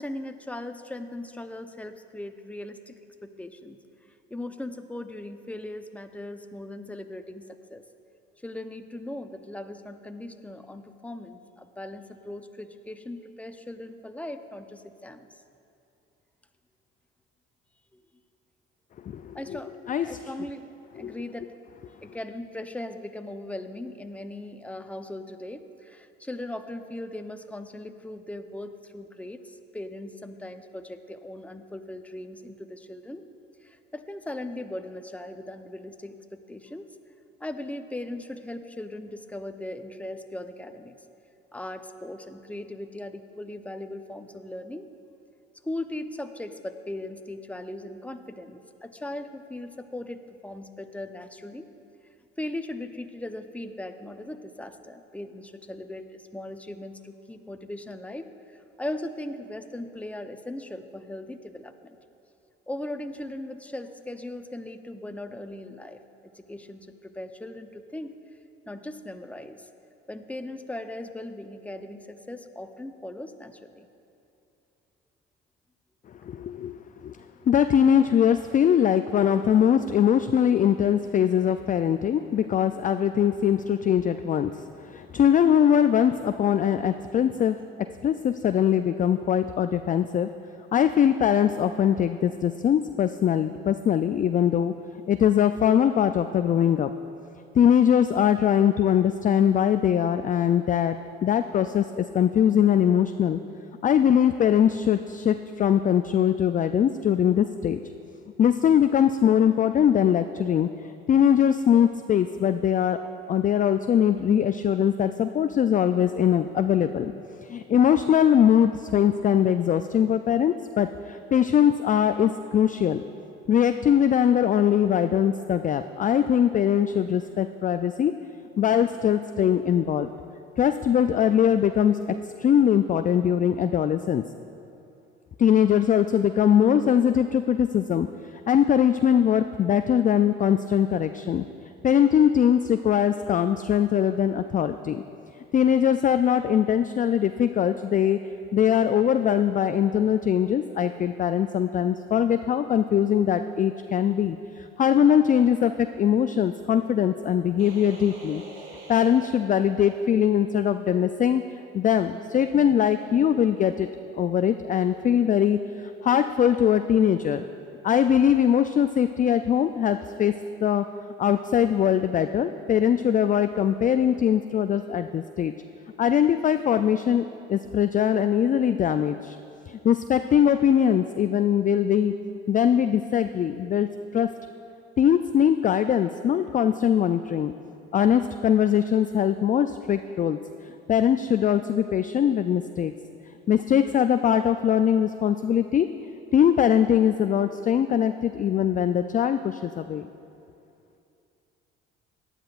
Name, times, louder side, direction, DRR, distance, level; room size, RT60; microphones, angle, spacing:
voice 1, 0.0-3.8 4.3-7.8 8.4-15.3 17.9-18.0 19.3-19.8 20.0-21.5 22.0-33.3 33.6-36.9 37.4-40.9 41.5-44.9 45.6-51.7 52.4-62.0 62.7-66.0 66.3-68.2 68.7-69.7 70.1-73.9, left 1 dB, 5° left, 7 dB, 0.7 m, -38 dB
voice 2, 19.1-19.4 19.9-20.2 21.0-21.1 76.2-77.2 77.5-84.5 84.9-87.6 88.0-90.3 90.7-94.7 95.1-96.9 97.5-101.0 101.2-103.4 103.8-107.8 108.4-110.7 111.1-113.0 113.3-117.1 117.5-123.0 123.5-128.1 128.6-130.1 130.6-134.2 135.4-138.1 138.5-141.4 141.8-145.0 145.5-148.2 148.5-158.4 158.9-161.4 161.7-163.9 164.2-167.4 167.8-170.3 170.6-170.9 171.2-175.5 176.0-177.2 177.5-179.4 179.7-182.1 182.5-184.3 185.0-187.5 187.9-190.4 190.7-192.9 193.5-195.9 196.3-200.1, left 9 dB, 30° left, 9 dB, 0.4 m, -22 dB
sound 1, 157.6-160.2, right 2 dB, 85° right, 1.5 m, -45 dB
17.5 x 11.5 x 2.5 m, 2.7 s
hypercardioid pair, 55°, 29 cm